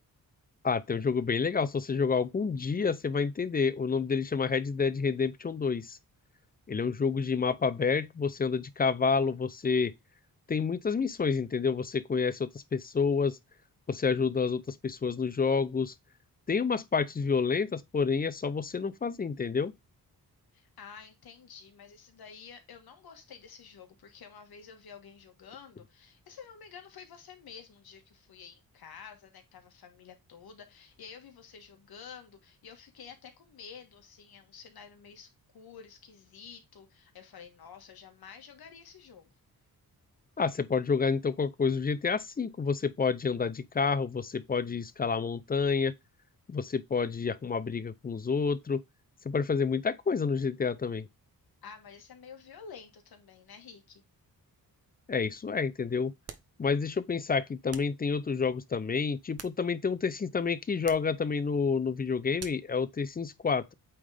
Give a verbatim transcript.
Ah, tem um jogo bem legal. Se você jogar algum dia, você vai entender. O nome dele chama Red Dead Redemption dois. Ele é um jogo de mapa aberto, você anda de cavalo, você tem muitas missões, entendeu? Você conhece outras pessoas, você ajuda as outras pessoas nos jogos. Tem umas partes violentas, porém é só você não fazer, entendeu? Ah, entendi. Mas esse daí eu não gostei desse jogo, porque uma vez eu vi alguém jogando. E se eu não me engano, foi você mesmo, um dia que eu fui aí em casa, né? Que tava a família toda. E aí eu vi você jogando e eu fiquei até com medo, assim, é um cenário meio escuro, esquisito. Aí eu falei, nossa, eu jamais jogaria esse jogo. Ah, você pode jogar então qualquer coisa do G T A V. Você pode andar de carro, você pode escalar montanha, você pode arrumar briga com os outros. Você pode fazer muita coisa no G T A também. Ah, mas esse é meio violento também, né, Rick? É, isso é, entendeu? Mas deixa eu pensar que também tem outros jogos também. Tipo, também tem um The Sims também que joga também no, no videogame, é o The Sims quatro.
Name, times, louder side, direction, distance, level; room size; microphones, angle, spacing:
voice 1, 0.6-6.0 6.7-9.9 10.5-13.4 13.9-15.9 16.5-19.7 40.4-45.9 46.5-48.8 49.2-51.1 55.1-56.1 56.6-63.7, left 5 dB, 25° left, 0.5 m, -29 dB
voice 2, 20.5-35.3 35.5-39.3 51.6-54.0, left 6 dB, 75° left, 1.6 m, -50 dB
sound 1, 56.2-56.6 57.7-58.0 59.1-60.0 60.8-61.2 62.4-62.7, right 6 dB, 40° right, 0.7 m, -47 dB
8.5 x 3.7 x 3.4 m
wide cardioid pair, 115°, 37 cm